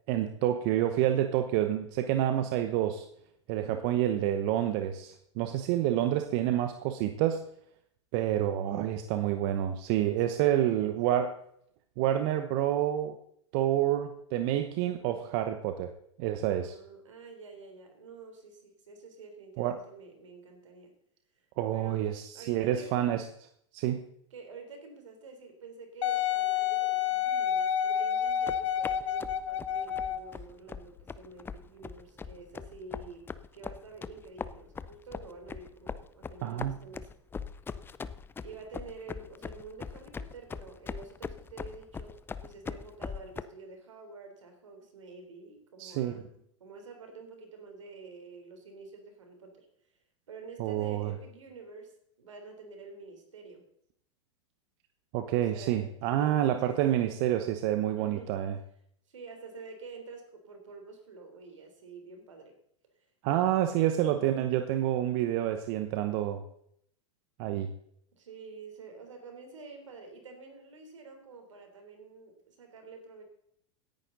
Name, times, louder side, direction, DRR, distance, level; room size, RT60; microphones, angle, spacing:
voice 1, 0.1-3.1 3.5-7.4 8.1-11.3 12.0-13.2 13.5-15.9 16.2-16.7 19.6-19.8 21.6-23.3 23.7-24.0 36.4-36.8 45.8-46.2 50.6-51.1 55.1-58.6 63.2-66.4 67.4-67.7, right 12 dB, 50° right, 8 dB, 1.0 m, -28 dB
voice 2, 3.5-4.0 10.0-11.0 16.5-20.9 21.7-22.1 22.3-23.0 24.3-33.3 33.5-37.1 38.4-49.7 50.3-53.6 55.3-55.9 56.1-56.7 58.0-58.4 59.1-62.6 63.0-63.1 68.2-73.2, right 4 dB, 80° right, 5 dB, 3.6 m, -48 dB
Wind instrument woodwind instrument, 26.0-30.3 31.0-31.1, left 9 dB, 75° left, 1.0 m, -29 dB
sound 1, 28.3-43.4, left 5 dB, 15° left, 0.5 m, -41 dB
17.0 x 10.5 x 3.9 m, 0.71 s
hypercardioid pair, 105°, 16 cm